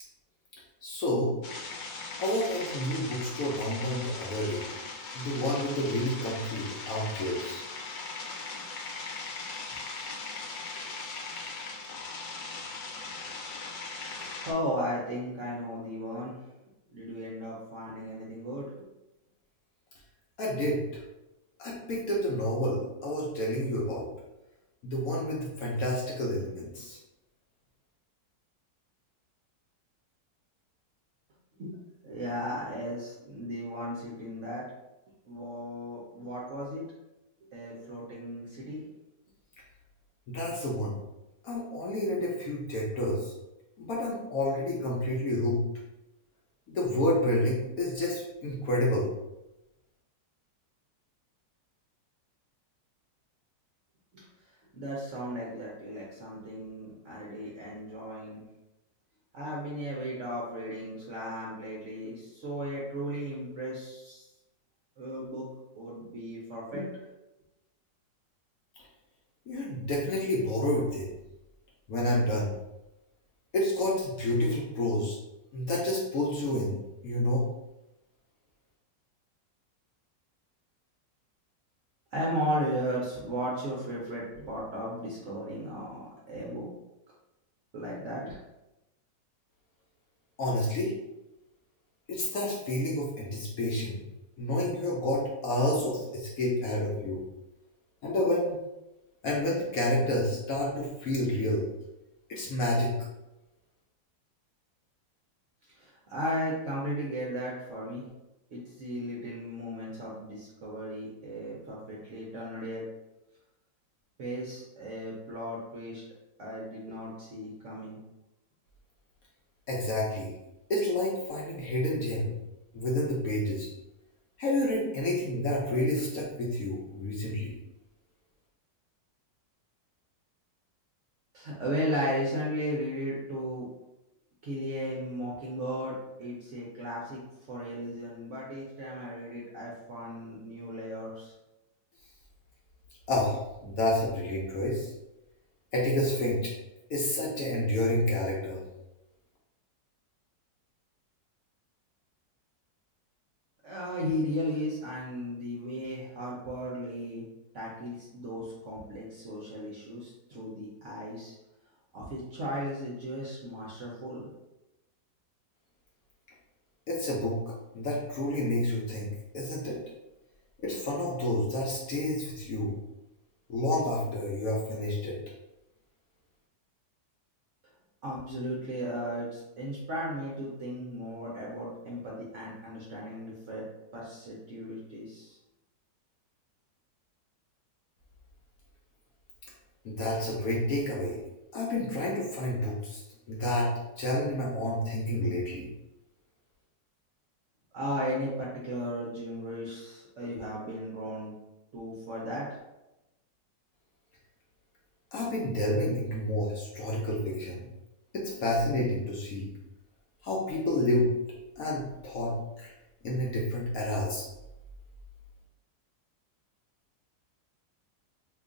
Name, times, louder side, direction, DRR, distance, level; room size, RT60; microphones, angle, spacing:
voice 1, 0.8-1.3 2.2-4.7 5.1-7.6 20.4-21.0 21.6-24.1 24.8-27.0 40.3-41.0 41.4-43.3 43.8-45.6 46.7-49.1 69.5-71.1 71.9-72.5 73.5-75.2 75.5-76.8 77.0-77.4 90.4-90.9 92.1-94.0 94.4-97.2 98.0-98.6 99.2-101.7 102.3-103.0 119.7-120.3 120.7-122.3 122.7-123.7 124.4-127.5 143.1-144.9 145.7-146.5 146.9-148.6 166.9-169.1 169.3-169.8 170.6-172.7 173.5-175.2 189.8-191.2 191.5-193.0 193.3-195.7 205.1-207.7 208.1-209.5 210.2-211.1 211.6-212.7 213.0-214.3, left 1 dB, 65° left, -4 dB, 0.9 m, -29 dB
sound 1, 1.4-14.5, left 3 dB, 85° left, 1.3 m, -39 dB
voice 2, 14.0-16.5 16.9-18.9 31.6-31.8 32.0-34.6 35.3-36.8 37.4-38.9 54.1-54.2 54.7-58.4 59.3-64.3 65.0-65.5 65.7-66.9 82.1-86.7 87.7-88.4 105.8-108.1 108.5-112.8 114.2-116.0 116.4-118.0 131.3-133.7 134.4-135.9 136.2-137.2 137.5-141.3 153.6-157.2 157.5-161.3 161.9-164.3 178.0-183.7 183.9-185.4 197.7-201.3 201.7-202.5, equal, 65° right, -4 dB, 0.8 m, -35 dB
2.9 x 2.4 x 3.6 m, 0.96 s
omnidirectional pair, 1.9 m